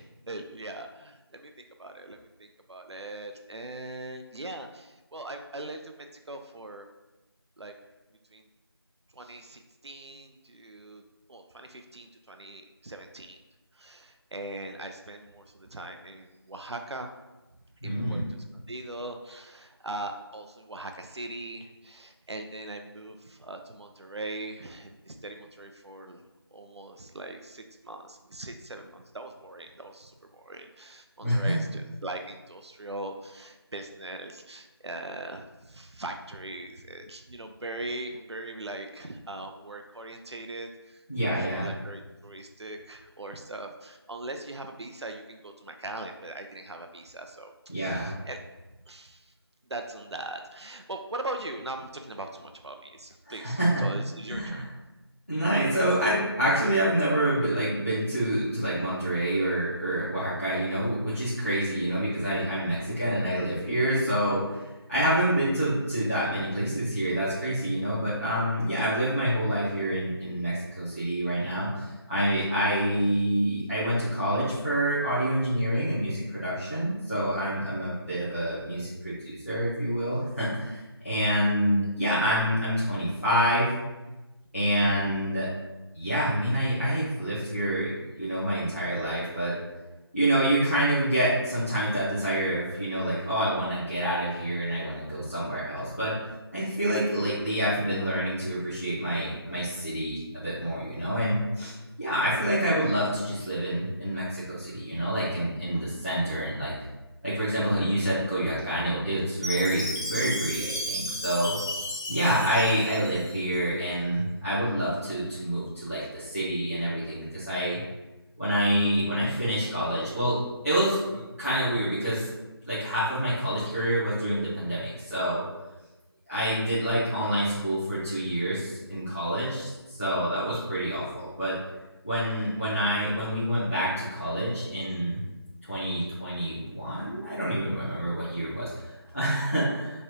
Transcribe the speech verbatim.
Uh, yeah, let me think about it. Let me think about it. And yeah, well, I I lived in Mexico for like between twenty sixteen to well twenty fifteen to twenty seventeen, and I spent most of the time in Oaxaca, in Puerto Mm. Escondido, uh, also in Oaxaca City, and then I moved uh, to Monterrey and stayed in Monterrey for almost like six months, six seven months. That was boring. That was super boring. Monterrey is just like industrial business, uh, factories. It's you know very very like uh, work orientated. So Yeah, it's not yeah. like very touristic or stuff. Unless you have a visa, you can go to McAllen, but I didn't have a visa, so Yeah. and that's on that. Well, what about you? Now I'm talking about too much about me. So please, so it's, it's your turn. Nice. So I actually I've never been, like been to to like Monterrey or or Oaxaca, you know, which is crazy, you know, because I I'm Mexican and I live here, so I haven't been to to that many places here. That's crazy, you know. But um, yeah, I've lived my whole life here in in Mexico City right now. I I I went to college for audio engineering and music production, so I'm I'm a bit of a music producer, if you will. And yeah, I'm I'm twenty-five, and yeah, I mean, I I've lived here, you know, my entire life, but you know, you kind of get sometimes that desire of, you know, like, oh, I want to get out of here and I want to go somewhere else. But I feel like lately I've been learning to appreciate my my city a bit more, you know, and yeah, I feel like I would love to just live in in Mexico City, you know, like in in the center, and like like for example, you said Coyoacán, it, it's very very pretty, I think. So yeah, I I live here and I would love to to move to like the city and everything, because I when I when I finished college, well, it was kind of weird because like half of my college career was during the pandemic. So I did like online school for two years in college, so that was pretty awful. But when when I when we went back to college in twenty twenty-one, I don't even remember what year it was.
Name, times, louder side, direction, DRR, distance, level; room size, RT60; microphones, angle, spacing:
voice 1, 0.0-6.9 7.6-7.7 8.3-8.5 9.1-11.0 11.3-13.4 13.7-17.1 17.8-26.2 26.5-47.5 47.8-48.4 48.9-49.3 49.7-54.7, right 2 dB, 85° right, 5 dB, 0.5 m, -40 dB
voice 2, 17.8-18.2 31.2-31.5 41.1-41.7 47.7-48.1 53.3-53.9 54.3-54.6 55.3-64.6 64.9-83.7 84.5-85.5 85.9-89.5 90.1-96.1 96.5-106.7 107.2-111.5 112.1-117.8 118.4-120.4 120.6-122.3 122.6-125.4 126.3-131.6 132.0-135.2 135.6-140.0, right 1 dB, 30° left, -12 dB, 1.1 m, -27 dB
Chime, 109.4-113.6, equal, 40° right, 0.8 m, -34 dB
5.7 x 3.2 x 2.9 m, 1.1 s
figure-of-eight pair, 175°, 14 cm